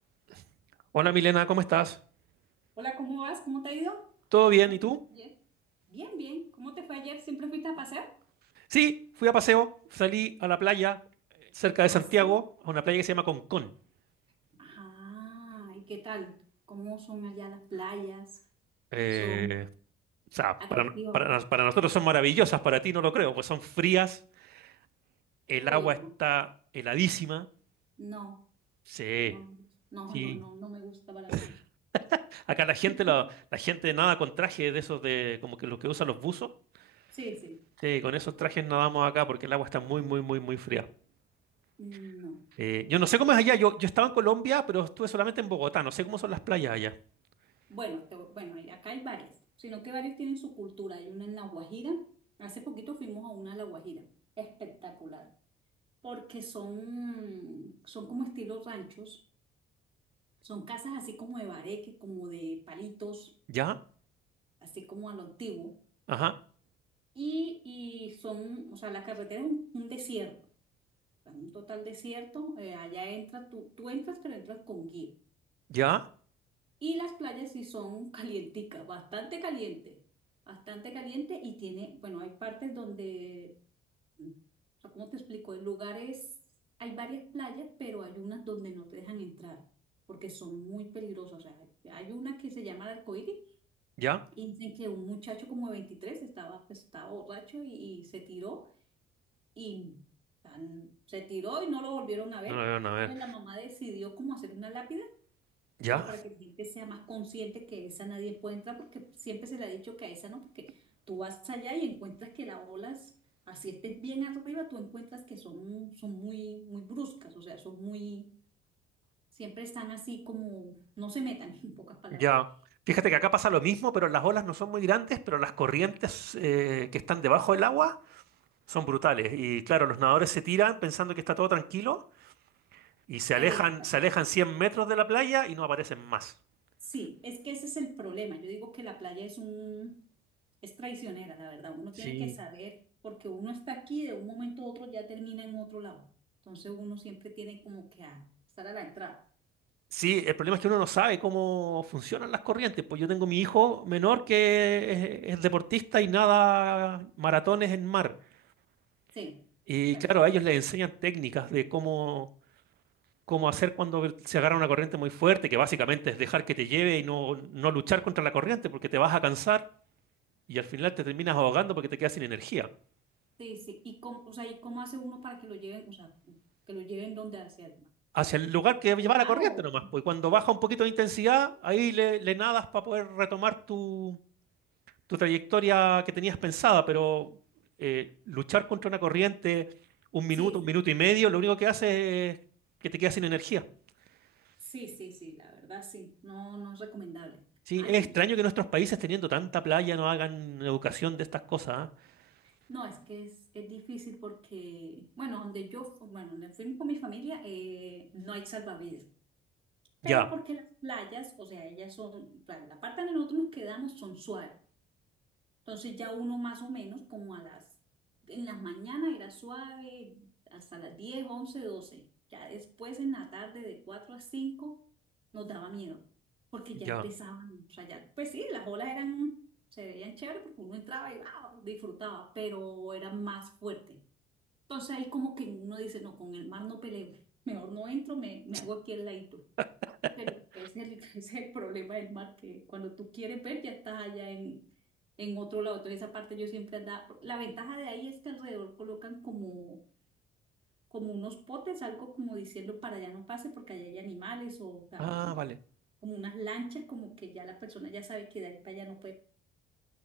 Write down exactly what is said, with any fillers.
Hola Milena, ¿cómo estás? Hola, ¿cómo vas? ¿Cómo te ha ido? ¿Todo bien? ¿Y tú? Bien. Bien, bien. ¿Cómo te fue ayer? ¿Siempre fuiste a pasear? Sí, fui a paseo, salí a la playa eh, cerca de ¿Ah, sí? Santiago, a una playa que se llama Concón. Ah, ¿y qué tal? ¿Cómo son allá las playas? ¿Son Eh, o sea, para, atractivas? para, para nosotros son maravillosas, para ti no lo creo, pues son frías, el agua Frío, ¿no? está heladísima. No, Sí, no, no, no, sí. no, no me gusta para nada. Acá la gente, la, la gente nada con trajes de esos de como que los que usan los buzos. Sí, sí. Sí, con esos trajes nadamos acá porque el agua está muy, muy, muy, muy fría. No. Eh, yo no sé cómo es allá, yo, yo estaba en Colombia, pero estuve solamente en Bogotá, no sé cómo son las playas allá. Bueno, te- bueno, y acá hay varias, sino que varios tienen su cultura. Hay una en La Guajira. Hace poquito fuimos a una a La Guajira. Espectacular. Porque son, son como estilos ranchos. Son casas así como de bareque, como de palitos, ¿Ya? así como a lo antiguo. Ajá. Y, y son, o sea, la carretera es un, un desierto, o sea, un total desierto. Eh, allá entra, tú, tú entras, pero entras con guía. ¿Ya? Y las playas sí son calienticas, bastante caliente, bastante caliente y tiene, bueno, hay partes donde, mm, o sea, ¿cómo te explico? En lugares, hay varias playas, pero hay unas donde no te dejan entrar porque son muy peligrosas. O sea, hay una que se llama el Arcoíris ¿Ya? y dicen que un muchacho como de veintitrés estaba, pues, estaba borracho y, y se tiró y tan- se tiró y no lo volvieron a No lo ver. veo a ver. Entonces la mamá decidió como hacer una lápida como ¿Ya? para que la gente sea más consciente que esa nadie puede entrar, porque siempre se le ha dicho que a esa no, porque tú vas allá y encuentras que las olas, así estés bien arriba, tú encuentras que son, son muy, muy bruscas, o sea, son muy, siempre están así como, no se metan, en pocas palabras. Ya. Fíjate que acá pasa lo mismo, pero las olas no son muy grandes, pero las corrientes eh, que están debajo del agua son brutales. Y claro, los nadadores se tiran pensando que está todo tranquilo y se alejan, se alejan cien metros de la playa y no aparecen más. Sí, es que ese es el problema. Yo digo que la playa es un, es traicionera, la verdad. Uno tiene que Sí. saber, porque uno está aquí y de un momento a otro ya termina en otro lado. Entonces uno siempre tiene como que ah, estar a la entrada. Sí, el problema es que uno no sabe cómo funcionan las corrientes. Pues yo tengo mi hijo menor que es, es deportista y nada maratones en mar. Sí, Y claro. claro, a ellos les enseñan técnicas de cómo, cómo hacer cuando se agarra una corriente muy fuerte, que básicamente es dejar que te lleve y no, no luchar contra la corriente porque te vas a cansar y al final te terminas ahogando porque te quedas sin energía. Sí, sí. ¿Y cómo, o sea, ¿y cómo hace uno para que lo lleven, o sea, que lo lleven donde hacia el mar? Hacia el lugar que lleva la corriente Claro. nomás. Pues cuando baja un poquito de intensidad, ahí le, le nadas para poder retomar tu, tu trayectoria que tenías pensada, pero eh, luchar contra una corriente un minuto, un Sí, minuto y medio, lo único que hace es que te quedas sin energía. sí, sí, sí, la verdad sí. No, no es recomendable. Sí, es Ay, extraño que nuestros países teniendo tanta playa no hagan educación de estas cosas. ¿Ah? no, es que es, es difícil porque, bueno, donde yo, fu- bueno, donde fui con mi familia, eh, no hay salvavidas. Pero Ya, porque las playas, o sea, ellas son, claro, la parte donde nosotros nos quedamos son suaves. Entonces ya uno más o menos como a las, en las mañanas era suave, hasta las diez once doce. Ya después en la tarde de cuatro a cinco nos daba miedo, porque ya ya. empezaban, o sea, ya, pues sí, las olas eran, se veían chéveres porque uno entraba y wow, disfrutaba, pero eran más fuertes. Entonces ahí como que uno dice, no, con el mar no peleo, mejor no entro, me, me hago aquí al ladito. Pero ese es el, ese es el problema del mar, que cuando tú quieres ver ya estás allá en, en otro lado. Entonces esa parte yo siempre andaba. La ventaja de ahí es que alrededor colocan como, como unos potes, algo como diciendo para allá no pase porque allá hay animales o, o sea, Ah, vale. como unas lanchas, como que ya la persona ya sabe que de ahí para allá no puede.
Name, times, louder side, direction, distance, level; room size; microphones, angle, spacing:
voice 1, 0.9-2.0 4.3-5.0 8.7-8.9 9.2-11.0 11.6-13.7 18.9-19.6 20.3-24.2 24.5-24.6 25.5-26.0 26.2-26.5 26.7-27.5 28.9-29.3 30.1-30.4 31.3-31.5 32.3-33.2 33.5-36.5 37.8-40.9 42.6-46.9 63.5-63.8 66.1-66.3 75.7-76.0 94.0-94.2 102.5-103.1 105.8-106.1 122.1-122.5 122.9-127.9 128.7-132.0 133.1-136.3 142.0-142.3 149.9-158.1 159.7-162.3 163.3-169.6 170.5-172.7 178.1-179.5 179.9-184.2 185.1-187.3 187.8-189.6 190.1-192.4 192.9-193.6 197.7-201.9 210.1-210.2 226.9-227.0 239.9-240.0 255.0-255.6, right 13 dB, 70° right, 0.6 m, -27 dB
voice 2, 2.8-4.0 4.6-4.7 5.1-5.3 5.9-8.1 11.8-12.4 14.6-16.4 16.7-18.3 19.1-19.6 20.6-21.3 25.6-26.1 28.0-28.4 29.3-29.6 29.9-31.6 32.9-33.2 37.1-37.6 41.8-42.4 47.7-49.3 49.6-52.1 52.4-54.1 54.4-55.3 56.0-59.2 60.4-63.3 64.6-65.8 67.2-70.4 71.3-75.1 76.8-80.0 80.5-83.5 84.2-84.4 84.9-86.3 86.8-89.6 90.1-93.4 94.4-98.7 99.6-100.0 100.4-102.7 103.1-105.1 105.9-113.1 113.5-118.3 119.3-122.3 133.3-133.9 136.8-140.0 140.6-142.8 143.0-146.1 146.5-148.3 148.6-149.2 159.1-159.4 159.9-160.1 173.4-176.4 176.7-177.9 178.2-178.4 179.0-179.9 190.4-190.7 194.6-197.4 197.8-198.1 202.7-209.1 210.0-214.5 215.7-217.6 218.3-222.0 222.3-224.8 225.3-226.0 226.5-229.4 229.8-234.0 234.7-237.2 237.5-239.4 240.2-244.6 245.2-249.8 250.9-255.4 256.0-259.1, right 4 dB, 30° right, 2.1 m, -40 dB
9.9 x 5.9 x 3.9 m
cardioid pair, 110°, 17 cm